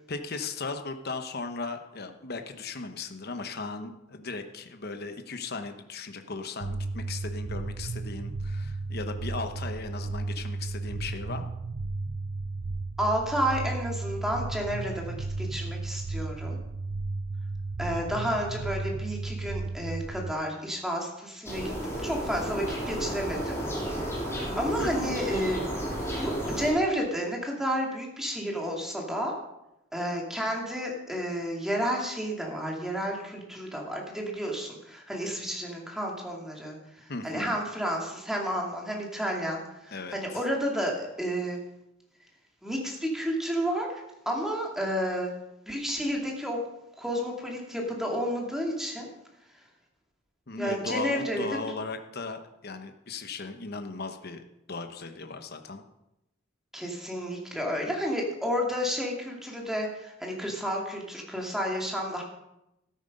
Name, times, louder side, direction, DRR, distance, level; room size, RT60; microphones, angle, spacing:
voice 1, 0.1-11.5 24.8-25.2 37.1-37.6 39.9-40.4 50.5-54.4 54.7-55.8, left 3 dB, 50° left, 7 dB, 1.0 m, -37 dB
sound 1, 6.6-20.3, right 3 dB, 50° right, 0.5 m, -34 dB
voice 2, 13.0-16.6 17.8-23.6 24.5-25.6 26.2-29.3 29.9-41.6 42.6-43.9 44.3-45.3 45.7-46.6 47.0-49.1 50.6-51.6 56.7-62.2, equal, ahead, -1 dB, 2.3 m, -31 dB
sound 2, 21.4-26.7, right 1 dB, 15° left, 3.5 m, -32 dB
13.0 x 9.4 x 5.3 m, 0.88 s
head